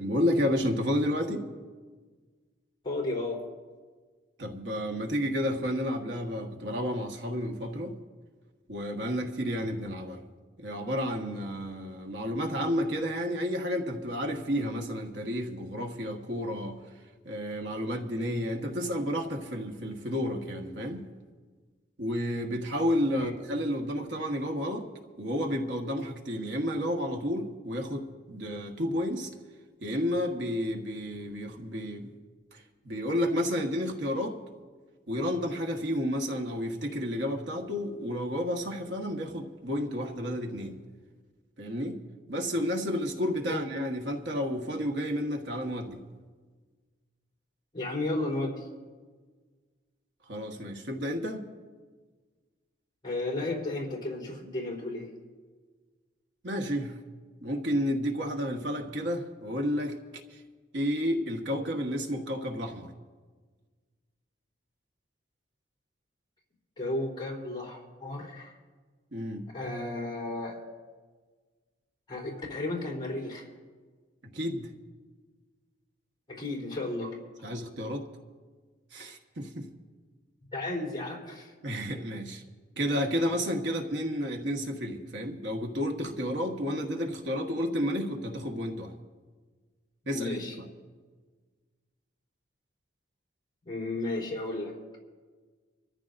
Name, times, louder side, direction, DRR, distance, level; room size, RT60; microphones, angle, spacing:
voice 1, 0.0-1.5 4.4-7.9 8.7-10.2 10.6-16.8 17.2-21.0 22.0-24.9 25.2-29.3 29.8-32.1 32.5-34.4 35.1-40.8 41.6-42.0 42.3-46.0 50.3-51.4 56.4-57.0 57.4-60.0 60.3-60.4 60.7-62.9 69.1-69.5 74.3-74.7 77.4-78.1 78.9-79.7 81.6-82.4 82.8-88.9 90.1-90.4, equal, 65° right, 3 dB, 1.4 m, -31 dB
voice 2, 2.8-3.4 23.2-23.3 43.5-43.6 47.7-48.7 53.0-55.1 66.8-68.6 69.5-70.6 72.1-73.5 76.3-77.2 80.5-81.5 90.0-90.6 93.7-94.7, left 2 dB, 25° left, -4 dB, 3.6 m, -33 dB
26.5 x 14.0 x 2.6 m, 1.4 s
head